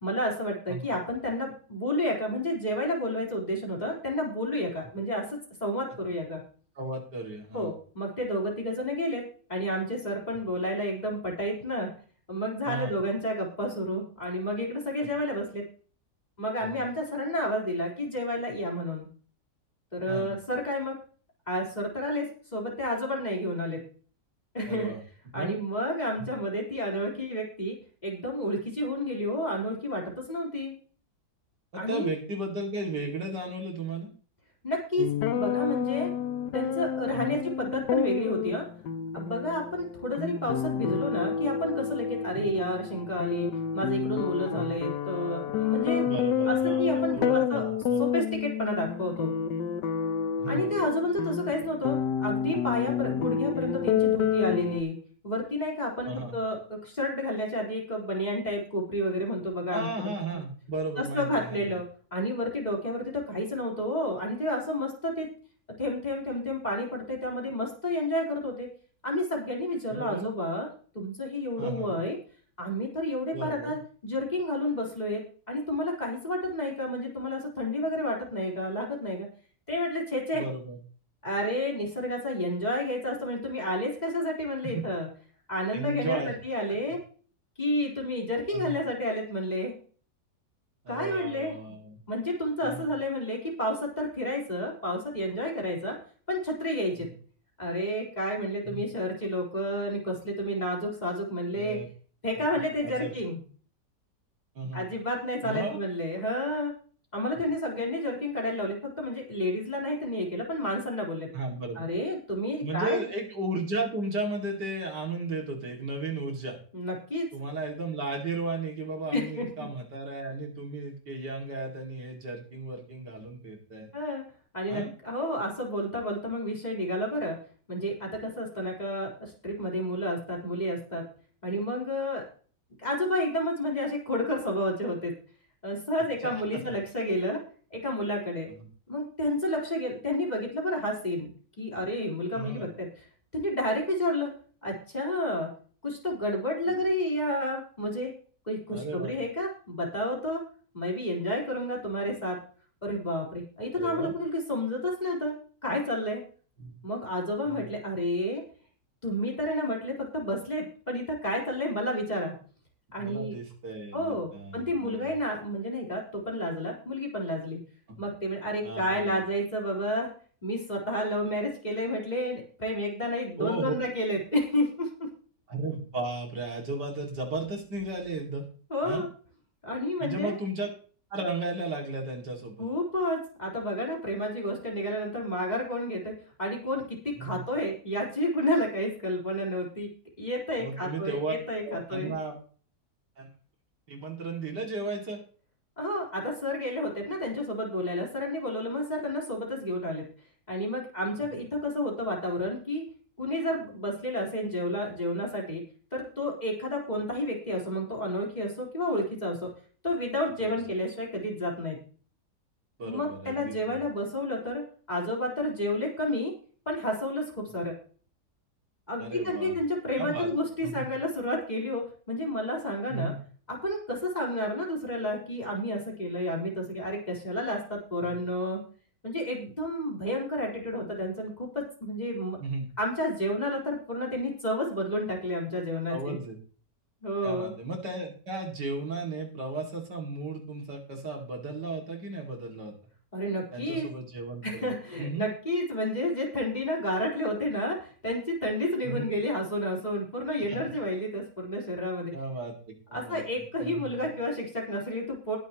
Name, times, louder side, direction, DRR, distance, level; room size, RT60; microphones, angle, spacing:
voice 1, 0.0-5.2 5.6-6.4 7.5-9.2 9.5-11.9 12.3-15.6 16.4-19.1 19.9-20.9 21.5-23.8 24.5-24.9 25.3-27.8 28.0-30.7 31.8-32.1 34.6-36.1 36.5-38.7 39.1-43.5 43.7-46.0 46.4-47.6 48.0-49.3 50.5-54.9 55.2-60.4 61.0-61.8 62.1-65.3 65.8-68.7 69.0-70.7 70.9-72.2 72.6-75.2 75.5-79.3 79.7-80.4 81.2-85.1 85.5-87.0 87.6-89.7 90.9-91.8 92.1-96.0 96.3-97.1 97.6-101.8 102.2-103.4 104.7-106.7 107.1-111.3 111.7-113.0 116.7-117.3 119.1-119.7 123.9-124.2 124.5-127.4 127.7-131.1 131.4-132.2 132.8-135.1 135.6-137.4 137.7-138.5 138.9-141.3 141.6-142.9 143.3-144.3 144.6-145.5 145.8-148.1 148.5-150.4 150.7-152.4 152.8-155.3 155.6-156.2 156.8-158.4 159.0-162.3 162.9-163.3 163.9-167.6 168.0-170.1 170.4-175.1 178.7-179.1 179.6-180.3 182.6-189.9 190.2-192.1 195.8-200.1 200.5-202.8 203.2-205.6 205.9-209.5 209.8-211.8 212.8-214.6 214.9-216.3 216.7-217.7 218.9-223.1 223.5-228.6 229.0-232.4 232.8-236.2 237.0-237.5 243.1-243.9 244.4-252.1 252.9-255.4, left 1 dB, 25° left, -3 dB, 4.3 m, -30 dB
voice 2, 6.7-7.7 12.6-12.9 15.0-15.1 16.6-16.8 20.1-20.3 24.7-25.0 25.3-25.6 26.2-26.3 31.7-34.1 37.1-37.4 40.8-41.0 42.3-42.5 44.5-44.8 46.0-48.0 50.4-50.7 56.0-56.4 59.7-61.8 69.9-70.3 71.6-72.0 73.3-73.8 80.3-80.8 84.6-84.9 85.7-86.4 86.7-86.8 88.5-88.8 90.8-92.0 92.6-92.9 97.0-97.1 98.6-98.8 101.5-101.9 102.3-102.4 102.8-103.1 104.5-104.9 105.4-105.8 111.3-111.8 112.6-116.6 117.3-123.9 124.7-124.9 136.2-136.6 138.5-138.7 142.3-142.7 148.7-149.2 153.7-154.1 156.6-156.7 157.4-157.7 163.0-165.1 167.9-168.0 168.6-169.2 173.4-173.7 175.5-178.5 178.8-179.1 180.0-180.7 181.1-182.7 187.2-187.5 190.6-191.3 191.6-192.4 193.2-193.3 193.9-195.2 210.4-210.6 212.8-213.8 219.0-219.6 220.0-220.3 220.6-220.9 222.9-223.2 228.0-228.2 232.4-232.7 235.9-236.4 237.2-242.7 243.5-245.3 248.8-249.1 250.5-250.7 252.1-254.1, right 2 dB, 80° right, 1 dB, 3.1 m, -35 dB
sound 1, 35.0-54.8, left 9 dB, 90° left, 1.4 m, -29 dB
21.0 x 7.2 x 3.0 m, 0.41 s
omnidirectional pair, 1.8 m